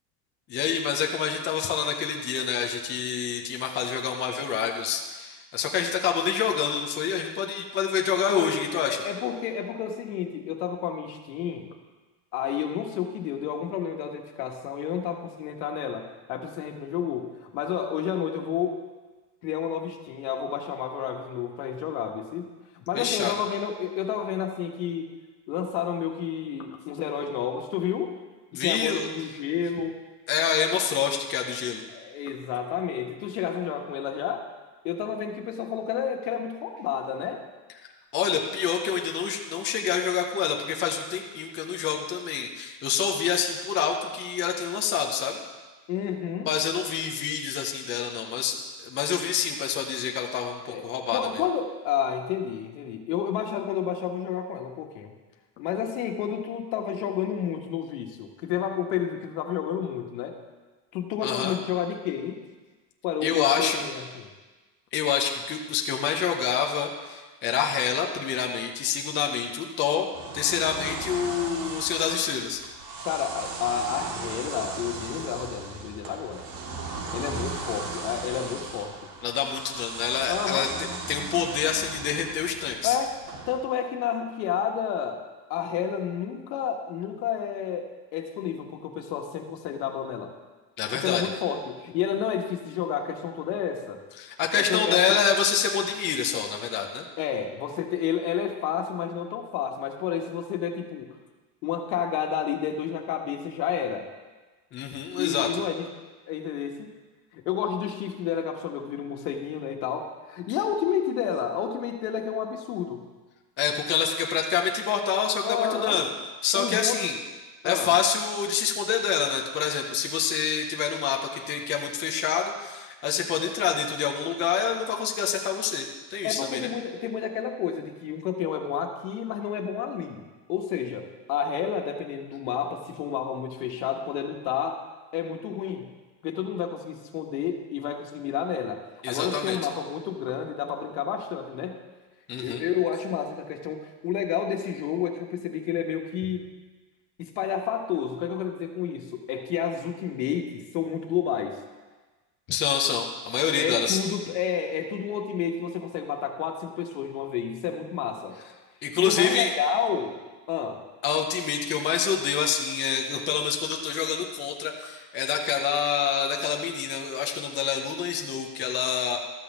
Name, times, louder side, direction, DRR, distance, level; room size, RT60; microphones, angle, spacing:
voice 1, 0.5-9.0 22.9-23.3 28.5-29.1 30.3-31.8 38.1-45.4 46.5-51.4 61.2-61.6 63.2-63.8 64.9-70.1 70.3-72.6 79.2-80.7 81.1-83.0 90.8-91.3 94.2-97.1 104.7-105.5 110.5-110.6 113.6-116.1 116.4-117.2 117.6-126.7 139.0-139.6 142.3-142.6 152.5-154.0 158.8-159.5 161.0-169.2, left 8 dB, 20° left, 2 dB, 0.6 m, -27 dB
voice 2, 8.9-11.7 12.3-18.8 19.4-22.5 22.7-25.0 25.5-28.1 28.6-29.9 31.9-34.4 34.8-37.4 45.9-46.5 50.7-50.8 51.1-55.1 55.6-60.4 60.9-62.4 63.0-64.3 73.0-76.4 77.1-78.9 80.3-80.7 82.8-83.2 83.4-85.2 85.5-90.3 91.0-94.0 94.5-95.0 97.2-101.1 101.6-104.1 105.2-105.9 106.3-106.9 107.3-113.0 115.4-116.0 116.5-117.0 117.6-117.9 126.2-130.2 130.5-134.8 135.1-135.9 136.2-138.8 139.1-141.7 142.4-146.4 147.2-151.6 153.6-158.4 159.0-160.1 160.5-160.8, left 9 dB, 85° left, 4 dB, 1.5 m, -30 dB
sound 1, 70.1-83.5, right 3 dB, 75° right, 2.2 m, -37 dB
12.5 x 5.3 x 7.2 m, 1.3 s
cardioid pair, 175°, 50 cm